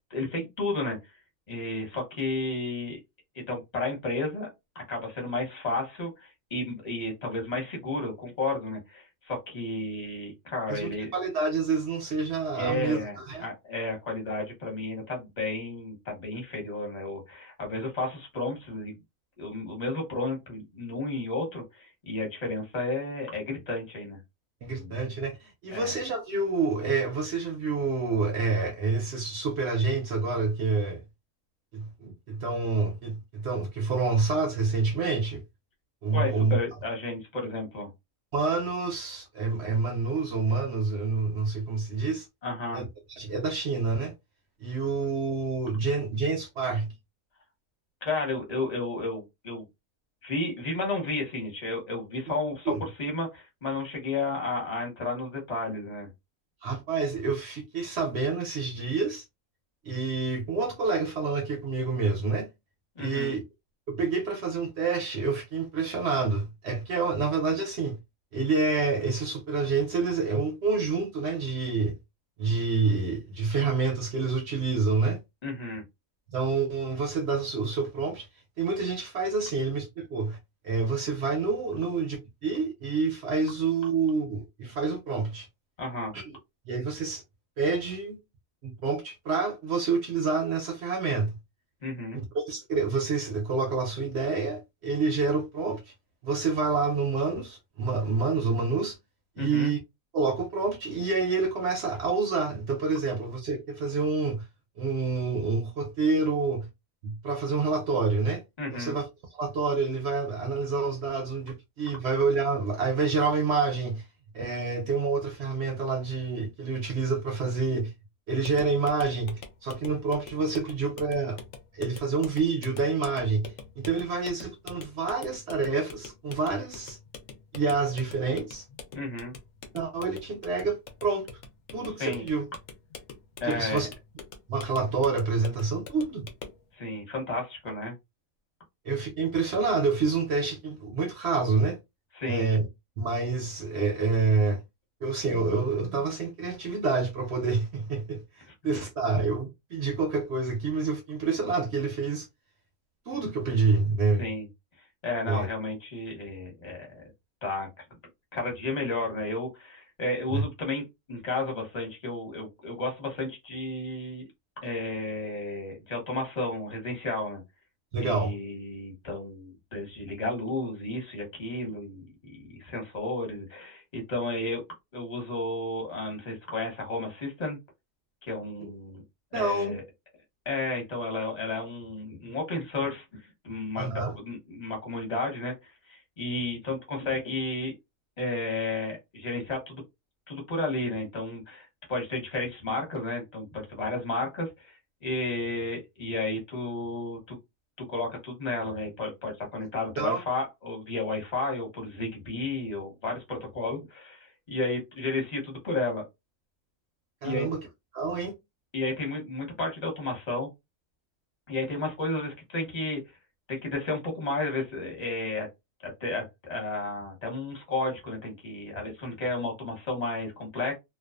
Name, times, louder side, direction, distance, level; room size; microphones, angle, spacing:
voice 1, 0.1-1.0 1.5-3.0 3.3-4.5 4.9-11.1 12.6-18.9 19.4-24.2 24.6-25.0 25.7-25.9 36.1-37.9 42.4-42.8 48.0-49.6 50.2-56.1 63.0-63.3 75.4-75.8 85.8-86.1 91.8-92.2 99.4-99.7 108.6-109.0 128.9-129.3 132.0-132.2 133.4-133.8 136.8-137.9 142.2-142.4 154.2-154.5 155.0-157.0 157.4-157.8 158.3-164.2 164.6-167.4 168.0-172.1 172.3-174.6 174.9-177.6 178.2-179.0 179.3-179.8 180.5-183.0 183.4-185.5 185.9-187.7 188.2-189.8 190.3-197.4 197.9-206.0 207.2-207.5 208.7-210.5 211.5-213.0 213.5-215.5 215.8-220.8, left 2 dB, 30° left, 1.0 m, -32 dB
voice 2, 10.7-13.5 24.6-31.0 31.7-35.4 36.0-36.6 38.3-42.3 42.7-42.8 43.1-44.1 44.6-46.9 52.7-52.8 56.6-59.2 59.9-62.5 63.0-63.4 63.9-68.0 68.3-72.0 72.4-75.2 76.3-78.3 78.6-80.4 80.6-85.5 86.1-86.2 86.7-87.2 87.6-88.2 88.6-91.4 92.1-95.8 96.2-99.0 99.4-99.8 100.1-104.4 104.8-106.7 107.0-108.4 108.7-109.1 109.3-114.0 114.3-117.9 118.3-121.4 121.7-127.0 127.5-128.6 129.7-131.3 131.7-132.5 133.4-133.9 134.5-136.3 138.9-141.8 142.3-142.7 143.0-144.6 145.0-152.3 153.1-154.3 155.3-155.5 160.3-160.4 167.9-168.4 179.3-179.8 183.8-184.1 200.0-200.2 207.2-207.6 207.9-208.3, right 4 dB, 65° right, 0.7 m, -28 dB
sound 1, 118.4-136.6, left 5 dB, 75° left, 0.9 m, -46 dB
2.4 x 2.3 x 2.3 m
omnidirectional pair, 1.5 m